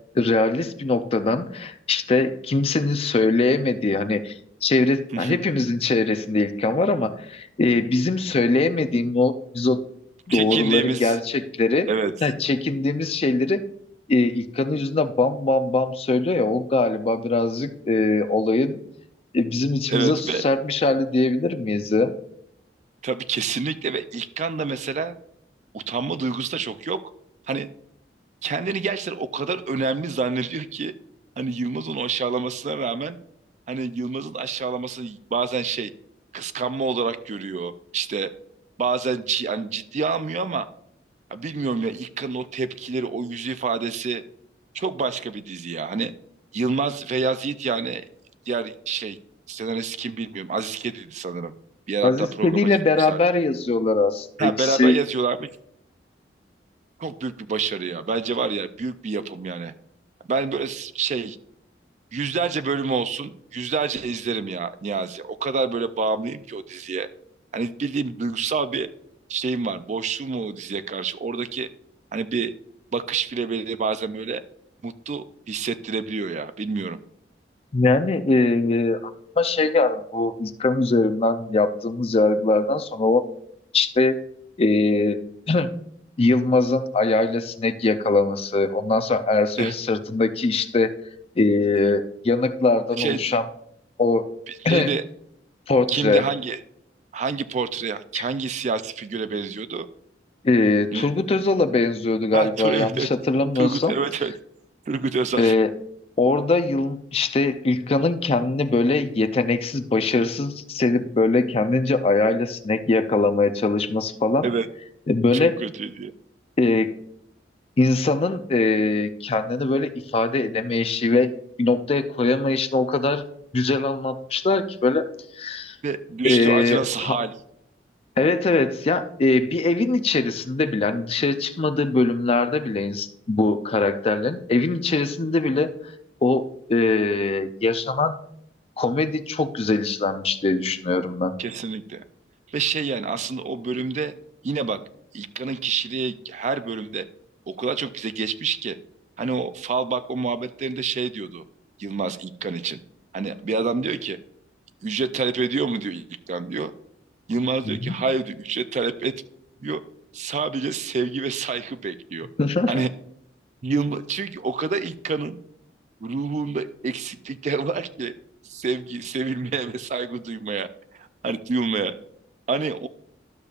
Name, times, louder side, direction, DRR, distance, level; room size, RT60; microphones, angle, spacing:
voice 1, 0.1-4.3 4.6-9.8 10.3-11.9 12.2-13.6 14.1-18.8 19.3-22.1 52.0-55.0 77.7-79.1 79.4-83.2 83.7-84.2 84.6-85.2 85.5-85.7 86.2-90.9 91.4-93.4 94.0-94.2 94.6-94.9 95.7-96.2 98.1-98.2 100.4-103.9 105.4-105.7 106.2-114.5 115.1-115.6 116.6-117.0 117.8-121.3 121.6-123.2 123.5-125.0 125.3-125.8 126.2-127.1 128.2-135.7 136.2-138.2 138.8-141.3 157.6-158.0 162.4-162.9, left 3 dB, 35° left, 10 dB, 0.4 m, -21 dB
voice 2, 10.3-11.2 11.9-12.1 19.9-20.5 23.0-25.1 25.7-27.0 27.5-27.7 28.4-30.9 31.4-33.2 33.7-35.9 36.3-38.3 38.8-40.7 41.3-44.2 44.7-46.1 46.5-48.0 48.5-49.2 49.5-51.5 51.9-52.7 53.0-53.2 54.4-55.5 57.0-59.7 60.3-61.4 62.1-67.1 67.5-68.9 69.3-71.7 72.1-72.5 72.9-74.4 74.8-77.0 89.6-89.7 93.0-93.2 94.5-95.0 95.9-96.6 97.1-99.9 100.9-101.0 102.3-103.1 103.6-104.3 104.9-105.5 114.4-114.7 115.3-116.1 125.8-127.3 141.4-142.0 142.5-144.1 144.4-144.8 145.1-147.1 147.5-148.8 149.2-151.4 151.8-152.8 153.1-154.2 154.8-156.7 157.3-159.1 159.6-159.8 160.1-162.3 162.7-162.9 163.6-165.4 166.0-168.1 168.4-170.7 171.0-171.9 172.5-172.9, right 4 dB, 40° right, 13 dB, 0.3 m, -27 dB
12.0 x 6.7 x 2.4 m, 0.72 s
head